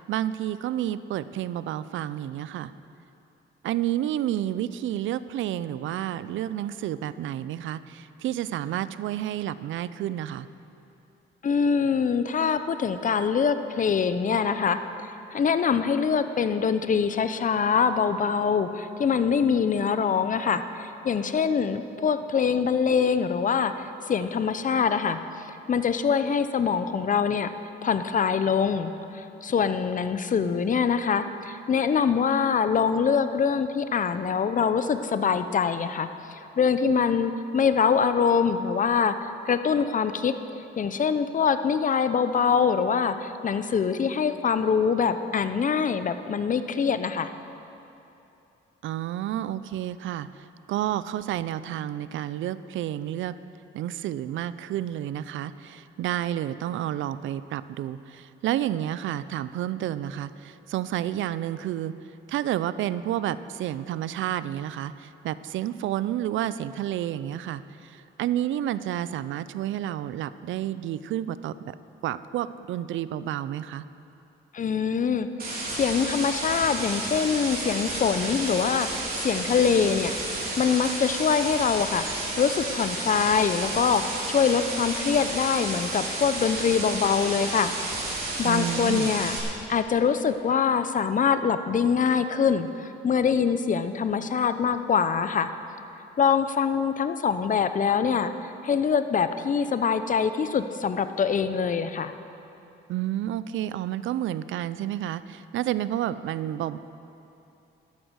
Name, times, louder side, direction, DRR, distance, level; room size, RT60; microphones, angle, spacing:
voice 1, 0.0-2.7 3.6-10.5 48.8-53.4 53.7-61.9 62.3-71.7 72.0-73.8 88.4-89.1 102.9-106.8, right 12 dB, 75° right, 15 dB, 0.5 m, -30 dB
voice 2, 11.4-25.2 25.7-27.5 27.8-39.2 39.4-40.4 40.8-47.3 74.5-75.3 75.7-80.1 80.6-82.0 82.4-87.7 88.4-89.4 89.7-92.7 93.0-95.5 96.2-102.1, left 6 dB, 40° left, 11 dB, 0.8 m, -24 dB
sound 1, 75.4-89.4, right 2 dB, 50° right, 3.9 m, -32 dB
12.5 x 12.0 x 6.3 m, 2.8 s
cardioid pair, 90°, 20 cm